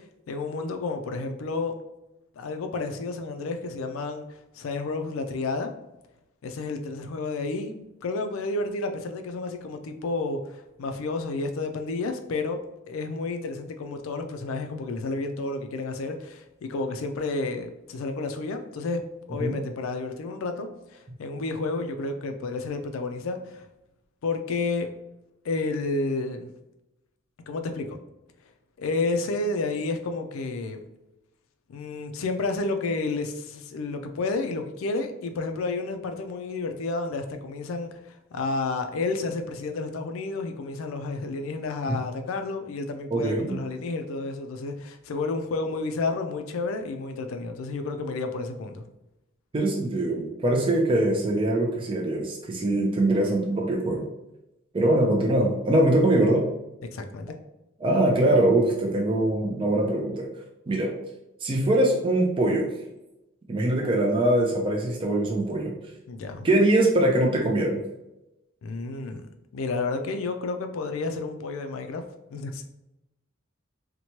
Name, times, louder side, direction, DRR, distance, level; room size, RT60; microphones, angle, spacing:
voice 1, 0.3-1.7 2.4-4.2 4.5-5.7 6.4-7.7 8.0-12.6 12.9-19.0 19.3-23.7 24.2-24.9 25.4-26.5 27.5-28.0 28.8-30.8 31.7-48.8 56.9-57.4 66.1-66.5 68.6-72.1 72.3-72.6, left 3 dB, 75° left, 6 dB, 0.4 m, -31 dB
voice 2, 43.1-43.6 49.5-54.1 54.7-56.5 57.8-60.3 60.7-60.9 61.4-62.7 63.5-65.7 66.4-67.8, right 1 dB, 25° right, 0 dB, 0.4 m, -22 dB
2.9 x 2.1 x 2.7 m, 0.93 s
head